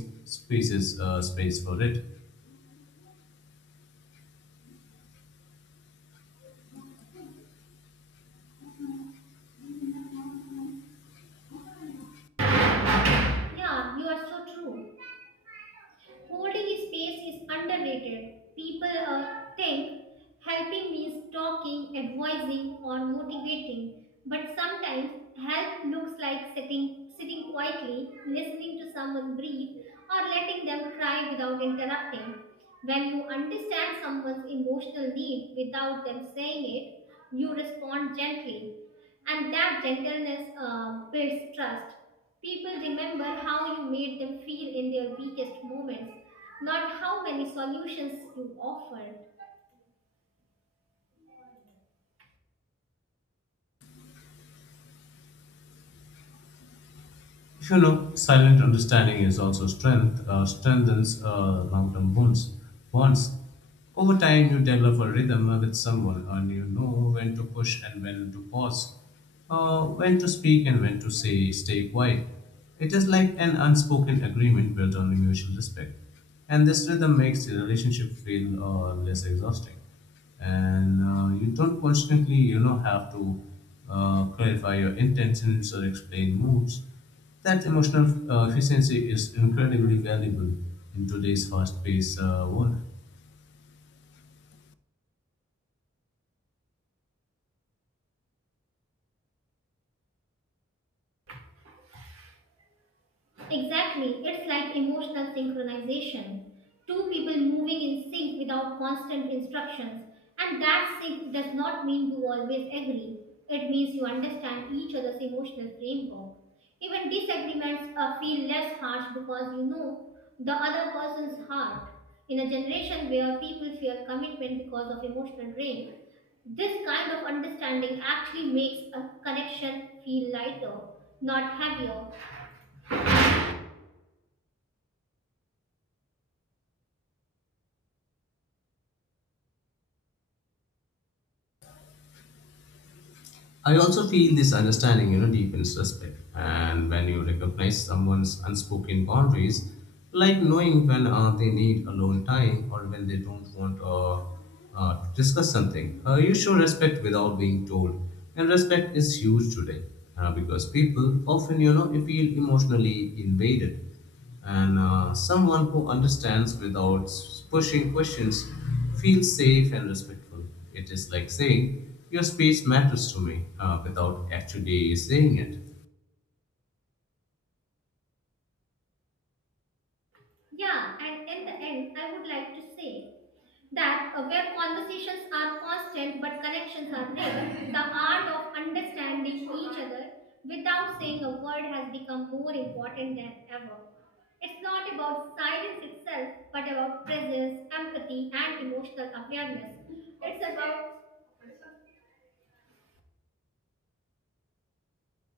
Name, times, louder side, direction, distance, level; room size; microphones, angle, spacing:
voice 1, 0.0-2.0 2.5-2.6 4.7-4.8 6.4-7.3 8.6-9.1 9.6-10.8 11.5-12.1 54.0-54.1 57.6-62.5 62.9-63.3 64.0-68.9 69.5-72.2 72.8-75.9 76.5-79.8 80.4-83.4 83.8-86.8 87.4-90.6 90.9-92.8 141.6-141.7 143.6-149.7 150.1-154.5 154.7-158.0 158.4-159.8 160.2-163.8 164.4-171.8 172.1-175.5, left 4 dB, 55° left, 0.4 m, -24 dB
voice 2, 12.4-20.0 20.4-24.0 24.2-26.9 27.2-32.4 32.7-36.9 37.3-38.7 39.2-41.9 42.4-49.5 51.3-51.4 101.3-101.4 101.6-102.3 103.4-106.5 106.9-110.1 110.4-113.2 113.5-116.3 116.8-120.0 120.4-121.9 122.3-125.9 126.4-130.9 131.2-132.5 132.8-133.5 180.5-183.1 183.7-190.1 190.4-193.8 194.4-200.9 201.4-201.7, right 2 dB, 85° right, 1.5 m, -31 dB
10.0 x 5.6 x 2.4 m
head